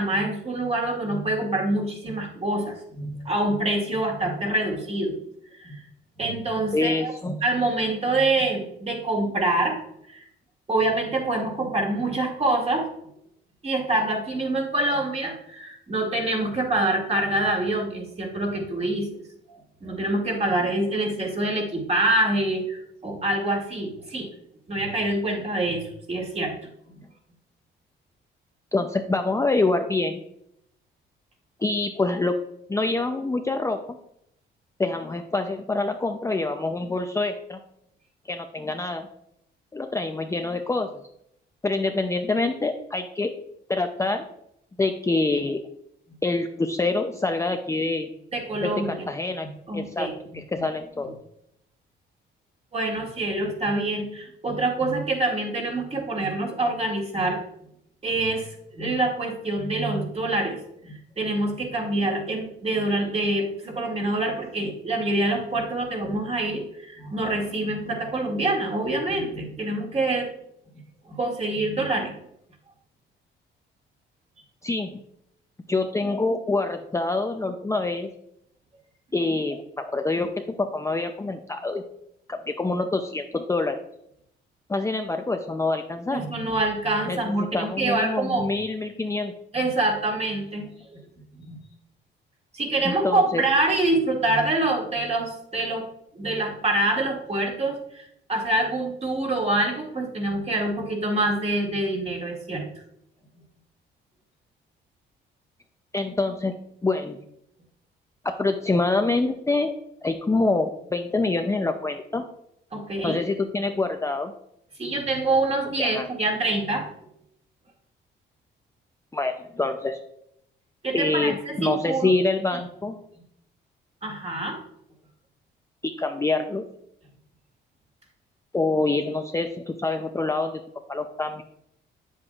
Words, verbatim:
Además es un lugar donde uno puede comprar muchísimas cosas a un precio bastante reducido. Entonces, Eso. al momento de, de comprar, obviamente podemos comprar muchas cosas y estando aquí mismo en Colombia, no tenemos que pagar carga de avión, es cierto lo que tú dices. No tenemos que pagar el el exceso del equipaje o algo así. Sí, no había caído en cuenta de eso, sí es cierto. Entonces, vamos a averiguar bien. Y pues lo, no llevamos mucha ropa, dejamos espacio para la compra, llevamos un bolso extra que no tenga nada, lo traemos lleno de cosas. Pero independientemente hay que tratar de que el crucero salga de aquí de, De desde Colombia. Cartagena, Ok. exacto, que es que salen todos. Bueno, cielo, está bien. Otra cosa que también tenemos que ponernos a organizar es la cuestión de los dólares. Tenemos que cambiar el- de dólar, de peso colombiano a dólar porque la mayoría de los puertos donde vamos a ir no reciben plata colombiana, obviamente. Tenemos que conseguir dólares. Sí, yo tengo guardado la última vez, eh, me acuerdo yo que tu papá me había comentado, y cambié como unos doscientos dólares. Mas, sin embargo, eso no va a alcanzar. Eso no alcanza, porque tenemos Necesitamos que llevar mínimo como mil, mil quinientos. exactamente. Si queremos Entonces, comprar y disfrutar de los, de los, de los, de las paradas de los puertos, hacer algún tour o algo, pues tenemos que dar un poquito más de, de dinero, es cierto. entonces, bueno, aproximadamente hay como veinte millones en la cuenta. Ok. No sé si tú tienes guardado. Si yo tengo unos diez, Ajá. ya treinta. Bueno, entonces, ¿Qué te eh, parece si no sé tú- si ir al banco Ajá. y cambiarlos, o ir, no sé si tú sabes otro lado donde tu papá los cambie.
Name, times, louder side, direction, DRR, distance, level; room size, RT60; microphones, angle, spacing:
voice 1, 0.0-5.1 5.6-5.8 6.2-9.8 10.1-10.2 10.7-12.9 13.6-19.1 19.5-24.3 24.7-25.8 26.1-26.5 48.3-49.0 49.7-50.1 52.7-57.4 58.0-70.3 71.1-72.2 86.1-88.5 89.5-90.7 90.9-91.0 91.5-91.6 92.5-95.8 96.1-102.7 112.7-113.2 114.8-116.9 120.8-122.1 124.0-124.6, right 2 dB, 30° right, 0 dB, 2.1 m, -26 dB
voice 2, 6.7-7.3 28.7-30.2 31.6-32.4 32.7-34.0 34.8-37.6 38.3-39.1 39.7-40.9 41.6-43.3 43.7-44.3 44.8-45.6 46.2-48.1 48.6-48.7 49.1-49.5 49.7-50.1 50.3-51.2 74.6-74.9 75.7-78.1 79.1-81.8 82.3-83.8 84.7-86.3 87.1-89.3 92.8-93.4 105.9-106.5 106.8-107.2 108.2-109.7 110.0-112.2 113.0-114.3 115.8-116.1 119.1-120.0 120.9-123.0 125.8-126.6 128.5-130.6 130.9-131.4, left 3 dB, 15° left, 5 dB, 0.5 m, -26 dB
7.9 x 7.6 x 2.4 m, 0.75 s
cardioid pair, 90°, 20 cm